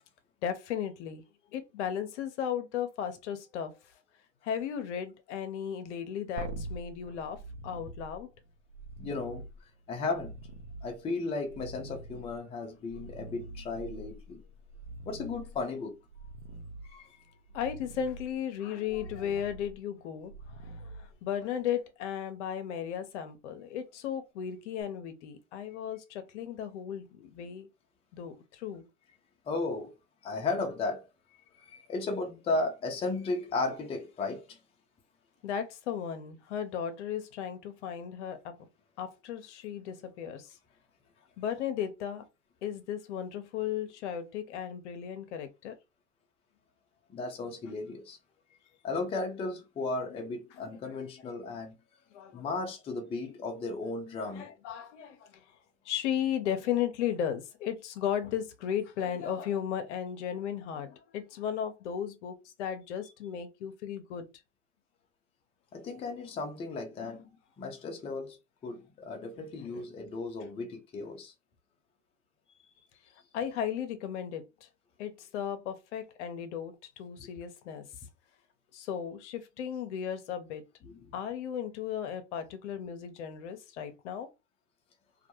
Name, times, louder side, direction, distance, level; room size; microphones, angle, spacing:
voice 1, 0.4-1.2 1.5-3.7 4.4-8.3 17.5-27.7 28.1-28.8 35.4-38.6 39.0-40.6 41.4-42.2 42.6-45.8 52.1-52.5 54.3-55.3 55.9-64.3 67.0-67.2 69.6-69.8 73.3-74.4 75.0-77.8 78.7-80.6 81.1-84.3, left 9 dB, 60° left, 0.7 m, -35 dB
sound 1, 6.4-21.7 24.8-24.9, right 2 dB, 45° right, 0.7 m, -45 dB
voice 2, 9.0-9.5 9.9-10.4 10.8-14.4 15.1-16.0 16.8-17.2 29.5-29.9 30.2-31.1 31.5-34.6 47.1-48.2 48.8-51.8 52.3-54.5 65.7-68.4 68.6-71.3 77.2-77.3 80.8-81.1, left 3 dB, 15° left, 0.5 m, -35 dB
2.3 x 2.1 x 2.9 m
hypercardioid pair, 100°, 39 cm